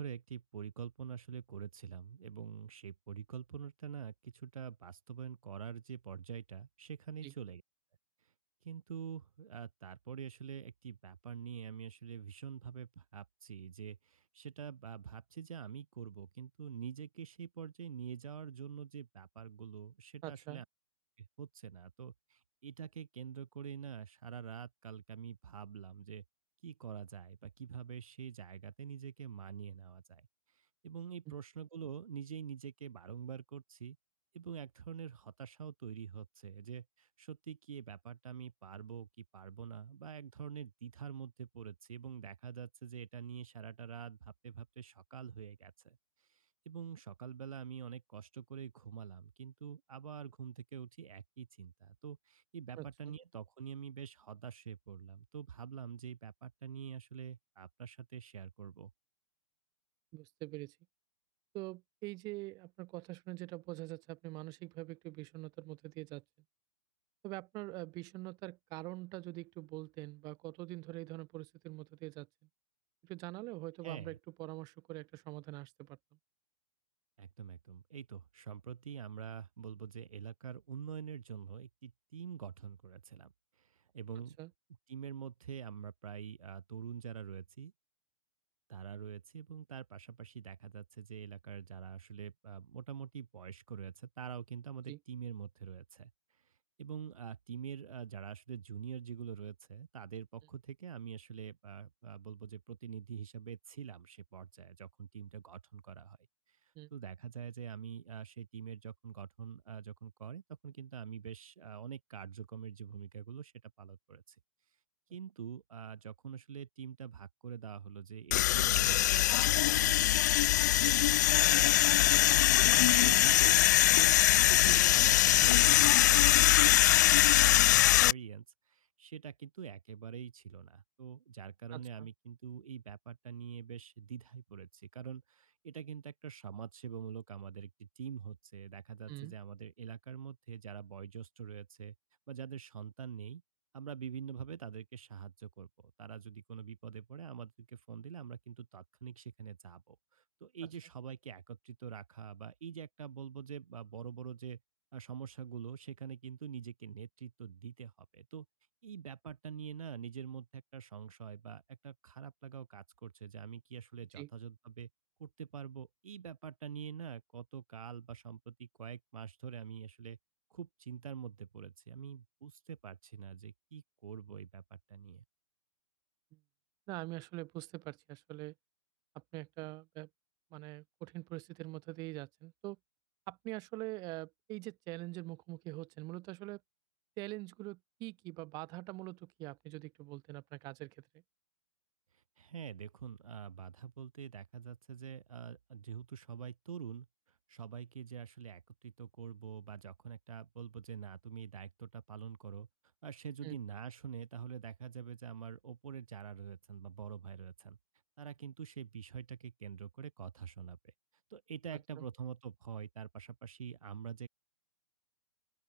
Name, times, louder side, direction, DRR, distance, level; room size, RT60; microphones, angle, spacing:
voice 1, 0.0-7.6 8.6-20.6 21.2-26.2 26.6-30.2 30.8-34.0 34.3-46.0 46.3-58.9 73.8-74.2 77.2-83.3 83.6-84.4 84.9-87.7 88.7-96.1 96.8-106.2 106.5-114.4 115.1-122.2 122.5-141.9 142.3-143.4 143.7-145.7 146.0-154.6 154.9-158.5 158.8-164.9 165.2-170.2 170.5-175.2 192.4-197.1 197.5-202.7 203.0-207.8 208.2-210.9 211.3-214.3, right 8 dB, 80° right, 4.7 m, -45 dB
voice 2, 20.2-20.6 31.3-31.4 52.8-53.1 60.1-60.7 61.5-66.2 67.2-72.3 73.0-76.0 84.4-84.5 94.9-95.0 106.8-106.9 131.7-132.1 139.1-139.3 164.2-164.3 176.3-176.4 176.9-178.5 179.1-180.1 180.5-182.8 183.3-186.6 187.2-191.0 203.4-203.6 212.0-212.1, right 23 dB, 20° right, 7.8 m, -44 dB
sound 1, 118.3-128.1, left 14 dB, 30° left, 0.6 m, -23 dB
open air
hypercardioid pair, 175°, 18 cm